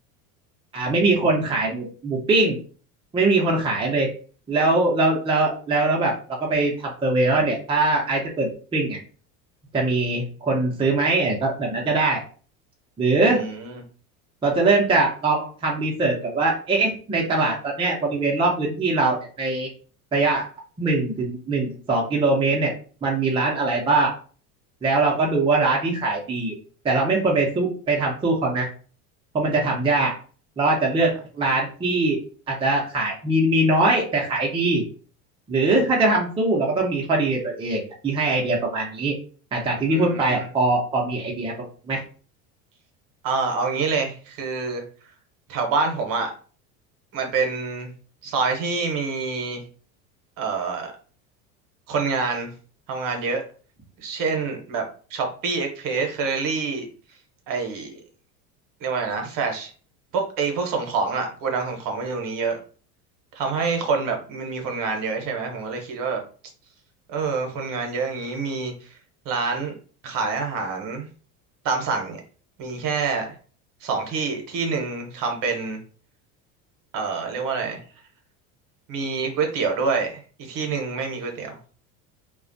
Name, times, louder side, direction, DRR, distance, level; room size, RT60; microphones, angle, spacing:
voice 1, 0.7-2.6 3.1-4.1 4.5-6.1 6.4-9.0 9.7-12.2 13.0-13.4 14.4-19.7 20.1-20.5 20.8-22.7 23.0-24.1 24.8-26.5 26.8-28.7 29.3-30.1 30.6-32.2 32.5-34.8 35.5-39.1 39.5-41.5 41.9-42.0, right 2 dB, 15° right, -1 dB, 0.5 m, -22 dB
voice 2, 13.3-13.8 39.9-40.5 43.2-44.8 45.5-46.3 47.1-47.9 48.2-49.6 50.4-50.9 51.9-52.5 52.9-53.4 54.0-56.9 57.5-58.0 58.8-59.7 60.1-62.6 63.3-66.2 67.1-69.0 69.2-69.7 70.0-71.1 71.6-72.2 72.6-73.3 73.8-75.8 76.9-77.8 78.9-81.6, right 4 dB, 50° right, 3 dB, 0.8 m, -26 dB
2.3 x 2.1 x 2.5 m, 0.40 s
hypercardioid pair, 90°, 42 cm